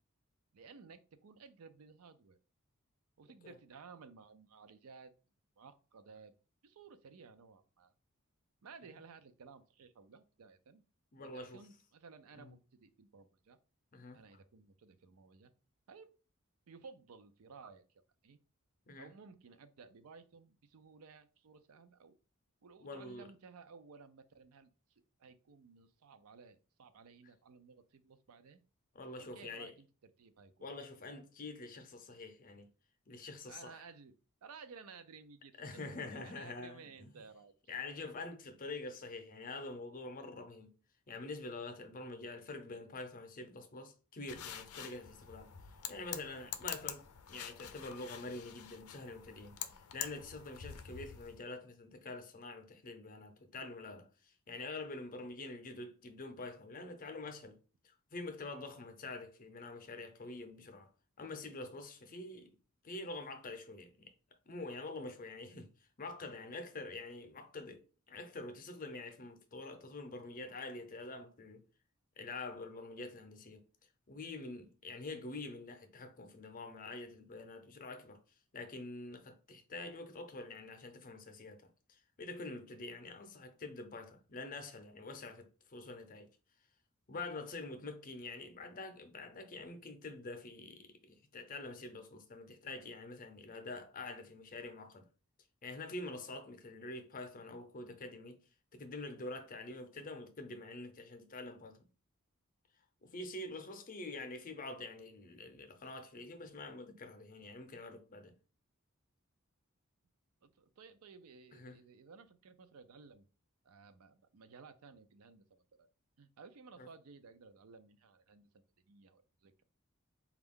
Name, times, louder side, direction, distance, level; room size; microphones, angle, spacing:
voice 1, 0.5-2.4 3.2-5.1 5.6-6.3 6.6-7.9 8.6-10.8 11.2-13.6 14.1-15.5 15.9-16.1 16.7-18.4 19.0-22.1 22.6-24.7 25.2-28.6 29.2-30.7 33.5-34.1 34.4-35.8 36.1-37.5 110.4-113.2 113.6-115.9 116.2-119.6, right 5 dB, 80° right, 0.5 m, -56 dB
voice 2, 11.1-11.6 12.3-12.5 13.9-14.2 18.9-19.1 22.8-23.3 28.9-29.7 30.6-32.7 33.1-33.8 35.6-37.1 37.7-40.7 41.1-45.5 45.9-49.6 49.9-57.6 57.8-60.9 61.2-62.6 62.8-64.1 64.5-65.7 66.0-71.6 72.2-73.6 74.1-78.2 78.5-86.3 87.1-95.1 95.6-98.4 98.7-101.8 103.0-108.3 111.5-111.8 116.8-116.9, left 2 dB, 40° left, 0.6 m, -46 dB
sound 1, 44.3-51.4, left 9 dB, 90° left, 0.5 m, -46 dB
4.3 x 2.4 x 3.6 m
head